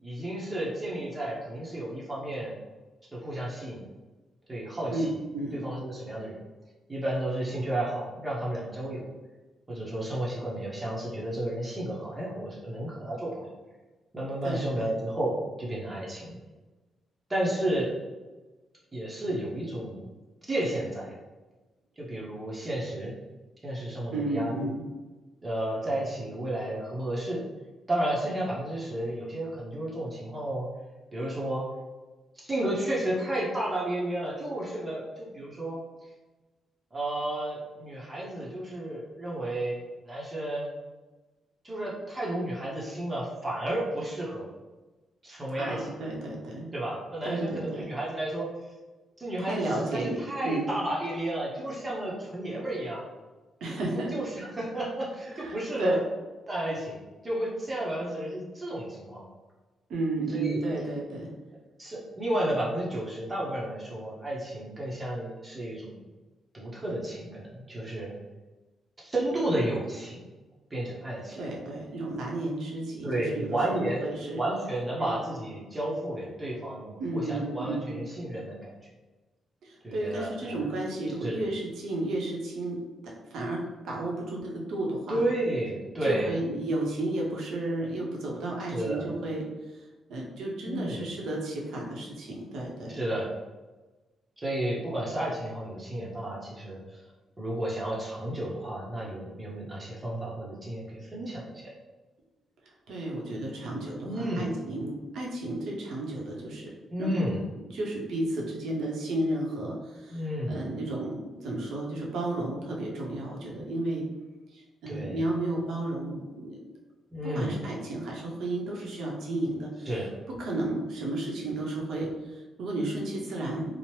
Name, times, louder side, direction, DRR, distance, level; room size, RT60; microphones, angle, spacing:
voice 1, 0.0-2.5 3.1-3.8 4.5-5.1 5.5-6.4 6.9-9.0 9.7-13.5 14.1-16.4 17.3-17.9 18.9-20.0 20.4-21.1 22.0-23.1 23.6-24.6 25.4-27.4 27.9-30.7 31.1-31.6 32.4-35.8 36.9-40.7 41.6-44.5 45.2-45.9 46.7-48.5 49.2-53.0 54.1-56.0 56.5-57.0 57.2-59.2 60.3-60.6 61.8-66.0 66.5-68.1 69.0-70.2 70.7-71.4 73.0-74.0 74.3-78.7 79.8-80.6 81.2-81.4 85.1-86.3 88.7-89.1 90.7-91.1 92.9-93.3 94.4-97.0 97.4-101.7 104.0-104.4 106.9-107.4 110.1-110.6 114.9-115.2 117.1-117.5 119.9-120.1, right 1 dB, 20° right, -5 dB, 0.7 m, -32 dB
voice 2, 5.3-5.6 14.4-14.9 24.1-24.8 45.6-46.7 47.2-47.9 49.4-50.7 53.6-54.1 55.3-56.0 59.9-61.3 71.4-74.4 75.0-75.1 77.0-77.9 79.6-82.8 83.3-85.2 86.0-93.0 102.9-106.7 107.0-107.1 107.7-114.0 114.5-116.7 117.2-119.9 120.3-123.8, right 2 dB, 80° right, -2 dB, 0.7 m, -33 dB
2.9 x 2.0 x 3.1 m, 1.2 s
cardioid pair, 120°, 0 cm